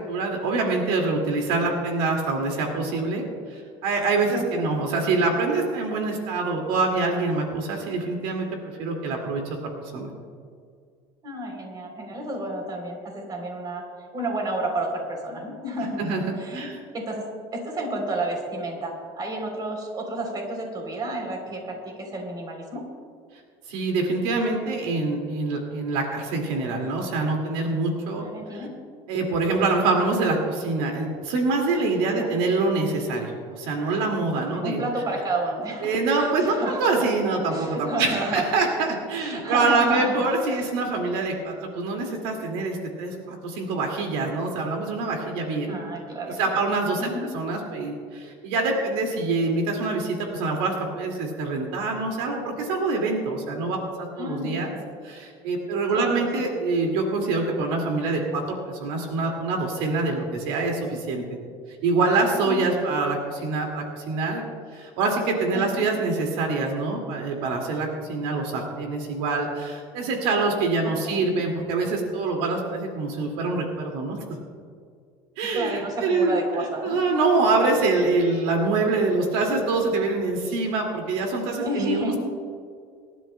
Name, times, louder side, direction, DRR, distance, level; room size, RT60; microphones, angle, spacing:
voice 1, 0.1-8.5 8.8-10.1 16.0-16.8 23.7-28.7 29.1-34.8 35.8-45.8 46.4-54.7 55.0-61.2 61.8-64.4 64.7-74.2 75.4-82.2, right 3 dB, 85° right, 1 dB, 2.2 m, -25 dB
voice 2, 4.3-4.8 11.2-13.8 14.1-16.1 16.4-16.7 16.9-17.2 17.5-22.8 28.2-28.7 32.1-32.3 34.4-36.8 37.5-38.4 39.2-40.2 40.5-40.6 45.6-46.5 47.0-47.3 54.2-54.7 56.0-56.1 62.4-63.1 65.5-65.8 70.8-71.2 75.5-77.0 81.6-82.2, right 1 dB, 30° right, 1 dB, 3.5 m, -31 dB
25.0 x 12.5 x 2.2 m, 2.1 s
cardioid pair, 130°, 13 cm